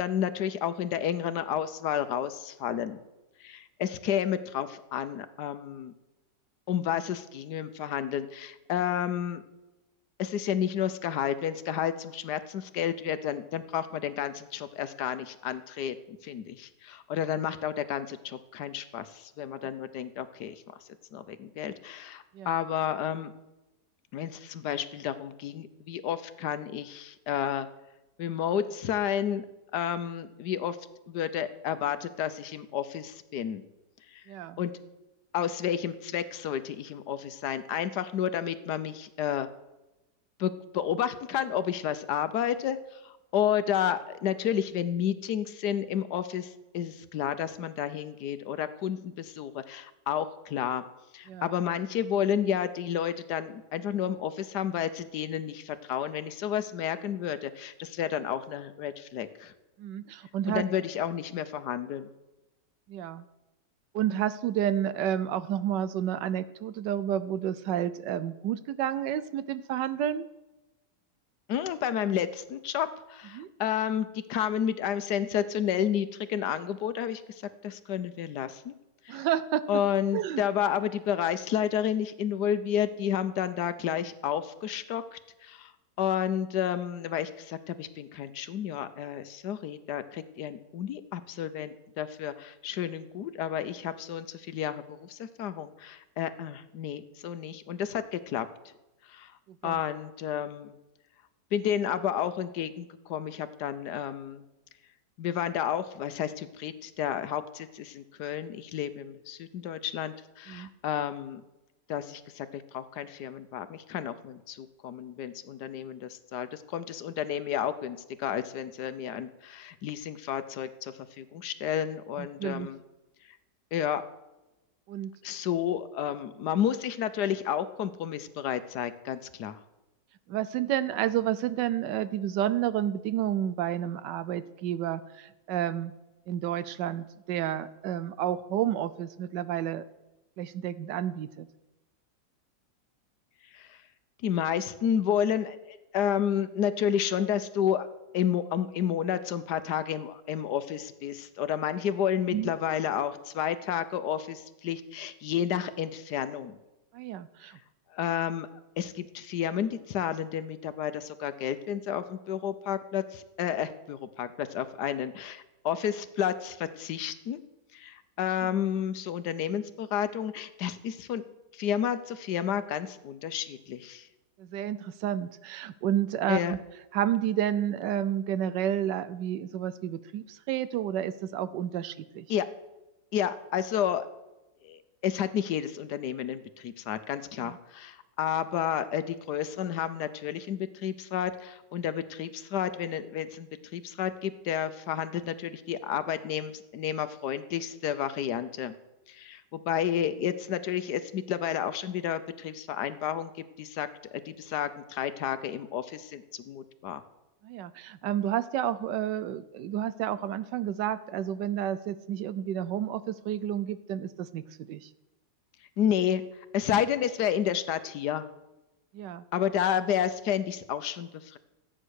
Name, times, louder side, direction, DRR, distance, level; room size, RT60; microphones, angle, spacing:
voice 1, 0.0-3.0 3.4-5.9 6.7-9.4 10.2-20.5 21.1-23.3 24.1-27.7 28.2-29.4 29.7-30.8 31.1-33.6 34.1-34.2 34.6-34.7 35.3-39.5 40.4-42.8 43.0-50.8 51.1-59.5 60.5-62.1 71.5-77.2 77.6-78.7 79.1-79.3 79.7-85.7 86.0-98.5 99.1-99.3 99.6-100.7 101.5-104.4 105.2-111.4 111.9-122.8 123.7-124.0 125.2-129.6 143.5-143.8 144.2-147.9 148.1-156.6 157.9-158.5 158.8-167.4 167.7-171.2 171.5-174.1 176.3-176.5 182.3-182.4 183.1-184.1 184.6-198.8 199.1-203.3 203.6-207.0 215.8-216.2 216.5-218.3 219.3-221.4, left 9 dB, 75° left, 12 dB, 1.3 m, -31 dB
voice 2, 34.3-34.6 51.3-51.5 59.8-60.6 62.9-63.3 63.9-70.3 73.3-73.5 79.1-79.8 80.1-80.4 99.5-99.8 110.5-110.7 122.2-122.7 124.9-125.1 130.3-135.9 136.3-139.8 140.4-141.5 152.3-152.5 156.9-157.6 168.4-168.5 174.4-176.6 176.9-182.3 187.4-187.6 207.4-214.4 214.7-214.9 218.9-219.2, right 11 dB, 85° right, 15 dB, 1.3 m, -30 dB
13.5 x 8.8 x 6.4 m, 1.0 s
omnidirectional pair, 1.8 m